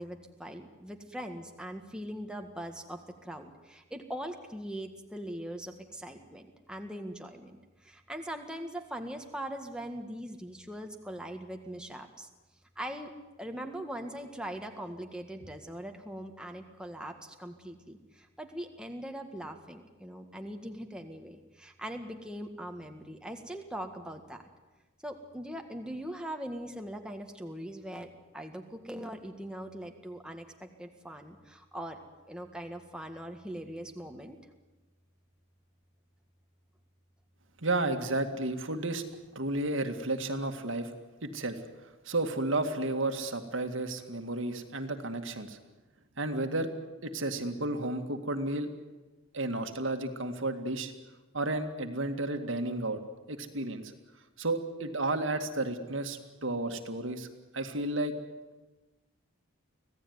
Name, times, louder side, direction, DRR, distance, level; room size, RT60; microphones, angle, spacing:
voice 1, 0.0-12.3 12.7-13.1 13.4-24.4 25.0-28.1 28.3-32.0 32.3-34.4, equal, 5° right, 3 dB, 1.8 m, -41 dB
voice 2, 37.6-39.0 39.4-40.9 41.2-41.6 42.0-45.6 46.2-46.7 47.0-48.7 49.3-50.9 51.3-53.0 53.3-53.9 54.4-57.3 57.5-58.1, right 2 dB, 65° right, 6 dB, 2.1 m, -32 dB
25.5 x 17.0 x 9.6 m, 1.2 s
head